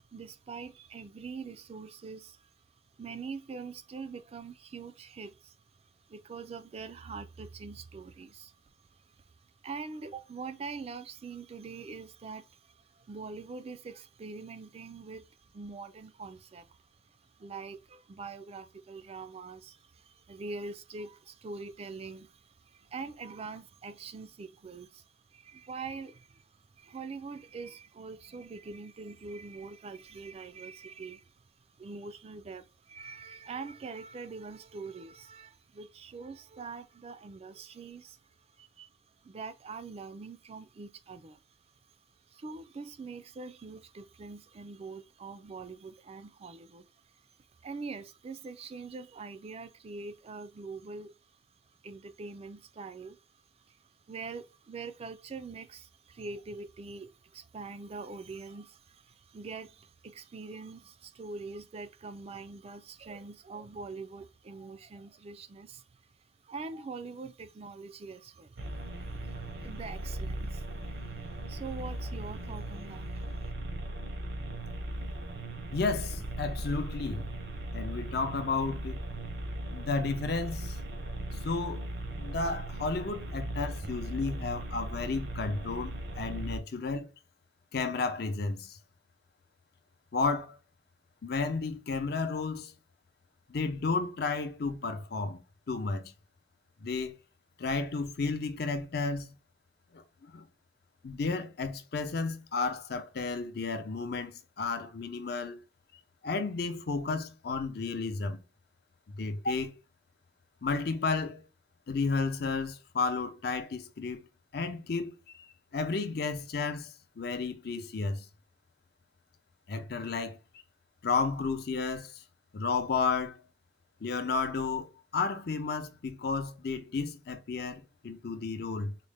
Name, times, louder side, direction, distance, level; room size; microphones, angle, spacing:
voice 1, 0.1-2.5 3.0-5.6 6.1-9.2 9.6-16.8 17.2-31.3 31.8-38.2 38.6-38.9 39.2-41.4 42.3-47.3 47.6-51.3 51.8-53.2 53.7-53.8 54.1-66.0 66.4-68.6 69.0-70.6 71.2-73.5, right 4 dB, 35° right, 0.3 m, -44 dB
sound 1, 68.6-86.6, right 1 dB, 70° right, 0.7 m, -38 dB
voice 2, 75.7-77.3 77.7-79.0 79.7-80.8 81.4-81.8 82.2-87.1 87.7-88.8 90.1-90.6 91.2-92.7 93.5-95.4 95.7-96.1 96.8-97.1 97.6-99.3 99.9-100.4 101.0-105.6 106.2-108.4 109.1-109.7 110.6-111.4 111.9-114.2 114.5-118.3 119.7-120.4 121.0-122.2 122.5-123.4 124.0-129.0, left 4 dB, 60° left, 0.6 m, -32 dB
4.1 x 2.1 x 3.3 m
head